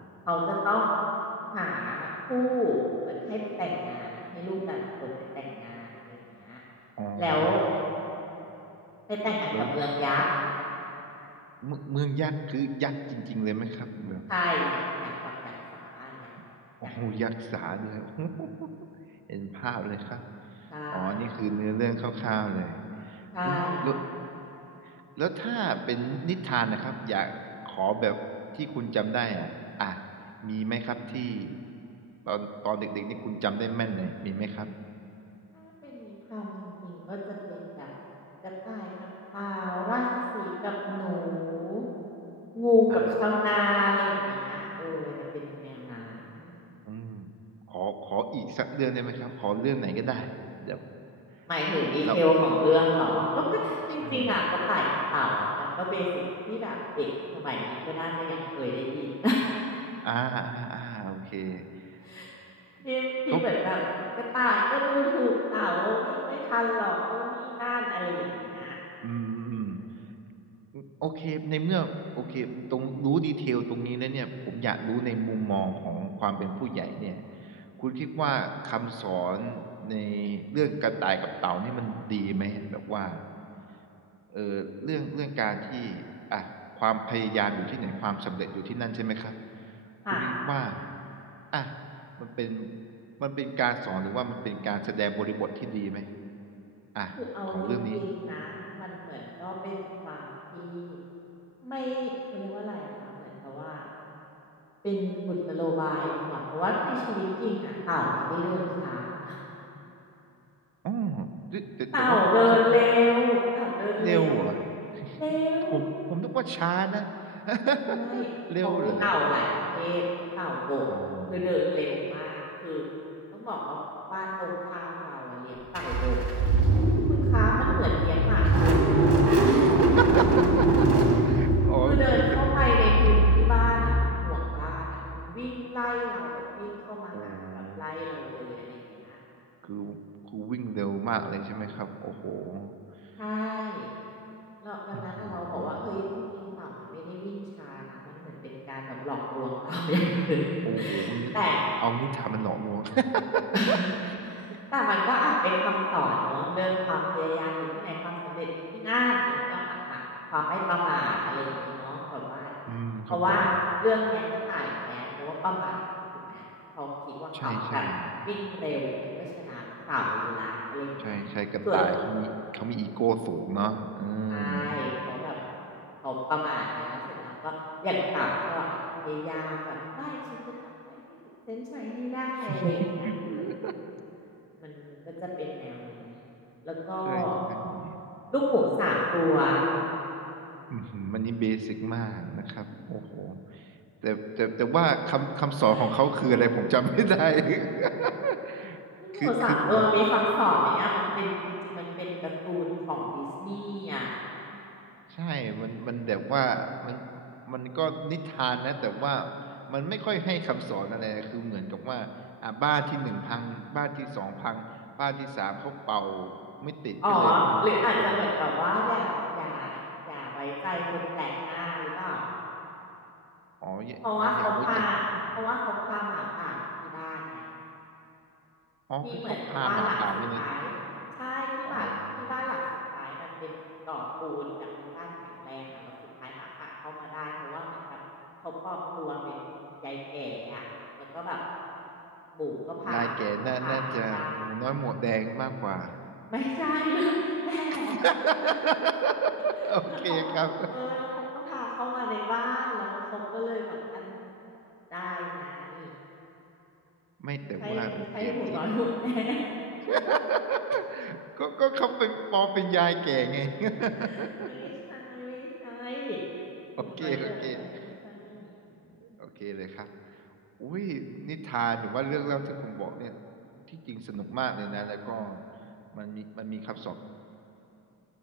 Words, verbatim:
เขาจะต้องหาคู่เหมือนให้แต่งงานให้ลูกแต่ละคนไปแต่งงานอะไรอย่างเงี้ยอ๋แล้วอไปแต่งงานกับแล้วเมืองยักษ์เมืองเมืองยักษ์คือยักษ์จริงๆเลยไหมครับแบบใช่ยักษ์แบบยักษ์ฟ้าเนี่ยโอ้โฮยักษ์ยักษ์สาเลยเห็นภาพเลยครับใช่อ๋อนี่คือเนื้อเรื่องคร่าวๆเลยใช่อืมแล้วแล้วถ้าเป็นนิทานน่ะครับอยากขอแบบที่คุณจำได้อะอามีไหมครับที่ตอนตอนเด็กๆนี่คุณจำได้แม่นเลยมีไหมครับถ้าเป็นนิทานจริงๆก็จะเป็นแบบกระต่ายขับขาวราชสีห์กับหนูงูกับชาวอานาอะไรอย่างเงี้ยเออจะเป็นแนวๆนั้นอืมขอขออีกสักเรื่องได้ไหมครับขอเรื่องไหนก็ได้แบบหมายถึง เรา detail ของเรื่องเหรอก็ก็จริงๆอะใช่กระต่ายกับเต่าอะมันก็เบสิกที่แบบเด็กสมัยนี้ก็น่าจะยังเคยได้ยิน อาๆๆโอเคที่ที่ก็เหมือนแบบกระต่ายก็ดูถูกเต่าวิ่งไม่ทันหรอกนู่นนี่นั่นอะไรอย่างเงี้ยอืมอือโอเคในเมื่อโอเคตรงรู้ detail ตรงนี้แล้วเนี่ยผมอยากรู้ในมุมมองของความเป็นผู้ใหญ่เนี่ยคุณคิดว่าคำสอนในเรื่องกระต่ายกับเต่านี่มันดีไหมแบบว่าเอ่อเรื่องเรื่องการที่อะความพยายามอยู่ที่ไหนความสำเร็จอยู่ที่นั่นใช่ไหมครับคุณค่ะคิดว่าอะมันเป็นมันเป็นการสอนหรือว่ามันเป็นการแสดงบริบทที่ดีไหมอะคือเอาจของเรื่องนี้ริงๆนะมันเหมือนก็เป็นความที่ไม่เขาเรียกว่าอะไรอะคะเหมือนกับว่าเป็นกุศโลบายดีกว่าเพราะว่าในชีวิตจริงอะเต่าไม่ได้เดินช้านะ อ๋อแต่แต่แต่เต่าว่าเดินเร็วเต่าเดินเร็วเร็วเหรอเร็วผมผมนึกว่าช้านะ ไม่ เร็เขาวเหรอมีเต่าหลายประเภทเต่าบกอ๋คือเดิอนเร็วมากคือต้องบอกว่าบ้านตรงข้ามเราอะเลี้ยงเต่าบกคุณคะมันเหมือนเลี้ยงหมาชนอ๋อคือเดินเข้าไปในพื้นที่บ้านอะห่วงบ้านอะวิ่งไล่เราแบบวิ่งเข้ามาอ๋หาแบบไล่อเราเลยอะไรอย่างเงี้ยคือคือวิ่งเร็วมากเลยใช่ไหมครับโอ้โฮใช่เราดังนั้นอะเราบอกว่าเฮ้ยจริงๆเต่ามันไม่ได้วิ่งช้านะมันเหมือนเป็นการแบบหลอกลวงเราอย่างหนึ่งโอ้โฮนิแต่ เอานิทานมาหลอกลวง แต่มันก็อาจเป็นคำสอนเนาะเรื่องความพยายามอยู่ที่ไหนความสำเร็จอยู่ที่นั่นแล้วก็หาความไม่ประมาทอะไรอย่างงี้เนาะแบบว่าอืมเพราะว่าครับผมเรื่องเนี้ยก็ต่างแพ้เพราะว่าประมาทถูกไหมเขาคิดว่าใเขาแบช่บๆวิ่งเร็วมันก็ชนะเต่าอยู่แล้วอะไรอย่างใงี้ยช่ๆกระส่วนต่ายเขามีเขามีอีโกสูงเนาะเอใช่อเขาแบบเขาประมาทไงแล้วเสร็จแล้วก็อย่างเต่าก็พยายามแบบไม่ฉันจะต้องไปให้ถึงเส้นชัยให้ได้อะไรอย่างเงี้ยเออ มันก็จะเป็นแนวนี้แล้วก็ใช่ๆลูกหมูสามตัวอื้อฮืออันนี้เบสิกมากนะครับโอ้โฮแต่แต่แต่ว่าคำคำสอนของเขาคืออะไรผมจำไม่ได้ ลูก หมูสามคือคือตัวมีคำสอนไหมอะมันเป็นจริงๆมันเป็นการ์ตูนของดิสนีย์อะใช่มันมันแบบว่ามันมันก็นิทานนะแต่ว่ามันไม่ค่อยให้คำสอนอะไรคือเหมือนกับว่าอ่าบ้านที่หนึ่งพังบ้านที่สองพังบ้านที่สามเขาเป่าไม่ติดอ๋อก็เลยต้องหรืออาจจะเหมือนกับว่าอย่าอย่าอย่าไว้ใจคนแปลกหน้าหรือเปล่าอ๋ออย่าเพราะว่าเขาพาอย่าไว้ใจเพราะว่าเขาพาหมาป่ามาที่บ้านไง อ๋อที่เหมืคือเขาอนกับว่าพาหมาหลังสุดป่ามาเลยท้ายใช่ที่อ๋อบ้านที่บ้านหลังสุดท้ายมันเป็นก่อปูนแบบเป็นบ้านแข็งแรงอะแล้วสุดท้ายหมาป่าเข้ามาได้เพราะว่าเหมือนแบบเขาปลอมตัวเป็นยายแก่อะแล้วก็แบบหมูก็พายายแก่น่าผ่านน่าจะหมู่น้อยหมวกแดงมากกว่า ไม่ใช่เรื่องแม่โอเคแล้วเขาครับเออแล้วเขาก็พาเข้ามาในบ้านแล้วเขาก็เลยแบบอันได้ไงไม่แต่ใช่ว่าโอเคใช่หมูที่ น้อยหมูแดง ก็ก็เขาเป็นปลอมเป็นยายแก่ไง ไม่ใช่ไม่ใช่หโอเคมูน้อยหโอเค มวกแดงไม่ใช่โอเคเลยครับอุ้ยนิทานหรือว่าเรื่องเล่าที่คุณบอกเนี่ยที่จริงสนุกมากเลยนะแล้วก็มันมีมันมีคำสอน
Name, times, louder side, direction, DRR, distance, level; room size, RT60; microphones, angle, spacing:
voice 1, 0.3-1.0 1.5-6.6 7.2-7.6 9.1-10.3 14.3-15.1 15.4-16.3 16.8-16.9 20.7-21.2 23.3-23.8 35.5-37.9 38.6-39.1 39.3-41.9 42.5-46.5 51.5-54.8 55.1-57.1 57.3-59.4 62.0-62.3 62.8-63.8 64.3-68.8 90.0-90.2 97.2-101.0 101.6-103.8 104.8-109.4 111.9-114.5 115.2-115.8 117.9-118.3 118.6-120.0 120.4-120.8 121.3-122.8 123.3-123.8 124.1-126.2 127.1-129.2 131.8-139.2 143.2-143.9 144.6-150.4 150.7-151.1 151.3-151.6 153.5-153.9 154.3-160.0 160.3-162.5 163.1-163.5 163.8-165.8 166.3-166.4 166.8-166.9 167.2-167.8 168.2-171.2 171.6-171.8 174.3-175.4 176.0-177.5 177.8-180.4 180.9-181.0 181.5-183.6 184.6-186.2 186.6-187.3 188.3-189.7 195.7-195.8 199.0-204.1 217.0-219.8 220.1-222.3 224.0-225.0 225.3-227.4 229.0-230.0 230.3-230.7 231.2-231.9 232.2-232.6 232.9-233.5 233.9-234.7 234.9-235.1 235.4-235.9 236.2-237.8 238.4-239.4 239.8-240.6 241.1-241.4 242.4-243.3 243.6-243.8 244.1-244.4 246.3-247.9 248.4-248.5 249.9-250.3 250.7-254.2 254.9-255.9 257.6-259.4 264.0-264.2 264.5-266.2 266.8-268.5, left 1 dB, 10° left, -7 dB, 1.3 m, -29 dB
voice 2, 7.0-7.6 9.5-9.7 11.6-14.2 16.8-18.7 19.3-20.2 20.9-23.9 25.2-27.3 27.7-28.2 28.5-29.5 29.8-30.0 30.4-31.6 32.3-34.7 42.9-43.1 46.9-47.3 47.7-50.3 50.6-50.8 52.0-52.2 54.0-54.4 60.0-61.6 63.3-63.4 69.0-69.8 70.7-83.2 84.3-86.0 86.3-86.5 86.8-89.3 90.1-90.9 91.5-91.7 92.2-92.8 93.2-96.1 96.9-97.2 97.5-98.0 110.8-112.2 114.0-114.6 114.9-115.2 115.7-119.1 120.9-121.5 127.7-127.8 129.5-132.5 137.1-137.9 139.6-140.0 140.3-142.7 144.9-145.8 150.7-151.3 151.8-153.8 162.7-163.6 167.3-168.1 171.0-174.7 182.5-182.7 183.0-183.7 187.0-188.0 190.7-193.6 194.0-198.8 199.1-199.8 205.1-207.2 207.5-209.3 209.7-212.1 212.4-214.6 215.0-217.6 218.0-218.2 223.6-224.9 228.9-230.7 231.7-232.2 242.8-246.0 247.7-250.8 257.2-258.6 259.8-264.7 266.3-266.5 267.0-267.9 269.2-269.9 270.6-273.1 273.9-275.4 275.9-276.9, right 7 dB, 55° right, 9 dB, 0.6 m, -30 dB
Car / Engine starting, 125.7-134.5, right 1 dB, 90° right, 1.7 m, -22 dB
9.2 x 7.5 x 7.3 m, 2.9 s
cardioid pair, 125°, 42 cm